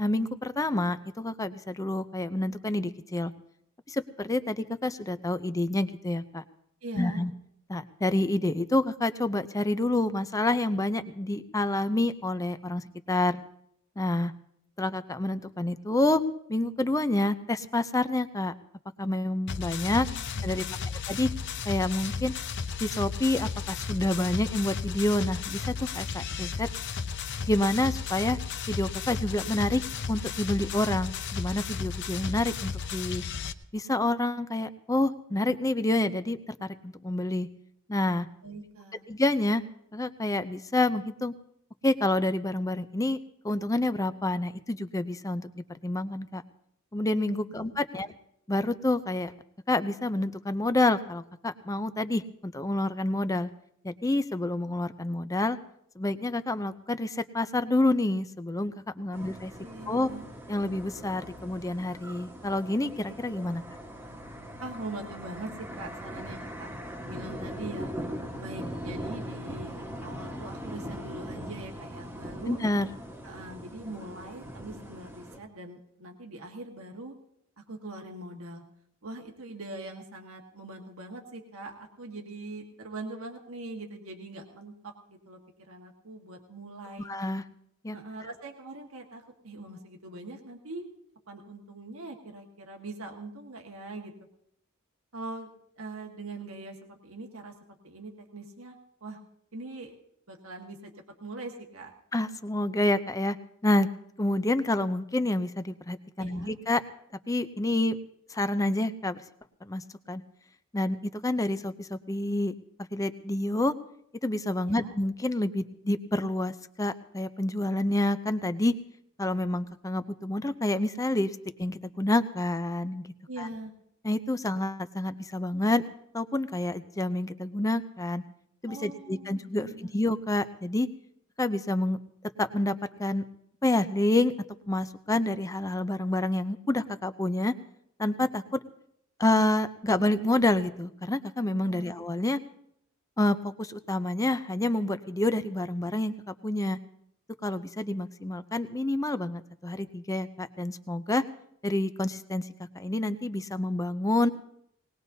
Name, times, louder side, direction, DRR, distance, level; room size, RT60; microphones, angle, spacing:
voice 1, 0.0-3.3 3.9-6.4 6.9-7.3 7.7-13.4 14.0-14.3 14.8-16.2 16.5-18.5 19.0-20.1 20.4-20.6 21.1-21.3 21.7-22.3 22.8-26.7 27.4-28.4 28.7-29.8 30.1-33.2 33.7-37.5 37.9-38.3 39.1-39.6 39.9-41.3 41.8-43.2 43.4-46.4 46.9-48.1 48.5-49.3 49.7-53.5 53.8-55.6 56.0-59.5 59.9-60.1 60.5-63.6 72.4-72.9 87.0-87.4 87.8-88.0 102.1-103.4 103.6-103.9 104.2-106.8 107.3-108.0 108.3-109.2 109.6-110.2 110.7-112.5 112.9-113.7 114.2-118.7 119.2-121.3 121.6-123.1 123.4-123.5 124.0-125.8 126.1-128.2 128.6-130.9 131.4-132.0 132.4-133.2 133.6-134.3 134.7-137.5 138.0-138.6 139.2-142.4 143.2-146.8 147.4-151.2 151.6-152.5 152.7-154.3, left 1 dB, 15° left, 11 dB, 0.6 m, -28 dB
voice 2, 6.8-7.2 20.1-21.2 38.4-39.0 47.5-47.7 47.9-48.1 59.2-59.3 59.6-60.3 64.6-66.7 67.0-67.9 68.4-72.6 73.2-77.2 77.6-78.6 79.0-87.1 87.9-90.9 91.3-94.1 95.1-95.5 95.8-97.5 97.8-99.2 99.5-99.9 100.3-100.9 101.2-101.9 106.2-106.5 114.6-114.9 123.3-123.7 128.7-129.9 141.6-141.8, right 2 dB, 75° right, 2 dB, 1.6 m, -42 dB
sound 1, 19.5-33.5, left 6 dB, 55° left, 0.6 m, -34 dB
sound 2, 59.1-75.4, equal, 10° right, 1.3 m, -40 dB
20.0 x 19.5 x 2.7 m, 0.72 s
head